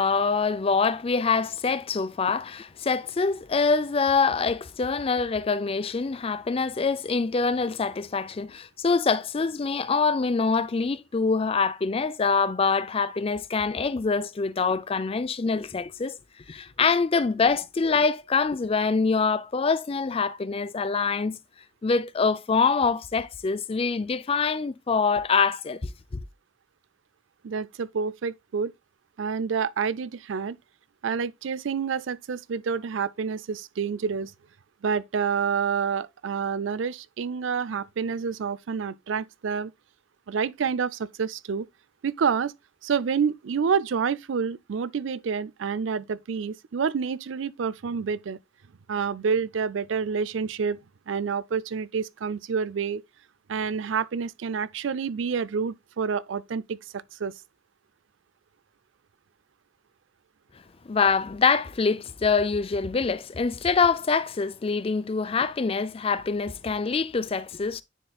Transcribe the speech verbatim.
Uh, what we have said so far, success is uh, external recognition, happiness is internal satisfaction. So success may or may not lead to happiness, uh, but happiness can exist without conventional success. And the best life comes when your personal happiness aligns with a form of success we define for ourselves. That's a perfect put. And uh, I did had. I like chasing a success without happiness is dangerous, but uh, uh, nourishing uh, happiness is often attracts the right kind of success too. Because so when you are joyful, motivated, and at the peace, you are naturally perform better, uh, build a better relationship, and opportunities comes your way, and happiness can actually be a route for a authentic success. Wow, that flips the usual beliefs. Instead of success leading to happiness, happiness can lead to success.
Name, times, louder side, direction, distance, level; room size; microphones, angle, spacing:
voice 1, 0.0-16.2 16.5-21.4 21.8-26.2 60.9-67.8, left 4 dB, 30° left, 0.4 m, -25 dB
voice 2, 27.4-28.7 29.2-30.6 31.0-34.3 34.8-39.7 40.3-41.7 42.0-42.5 42.8-48.4 48.9-50.8 51.1-53.0 53.5-56.8 57.2-57.3, right 6 dB, 80° right, 0.4 m, -28 dB
9.9 x 4.4 x 2.3 m
head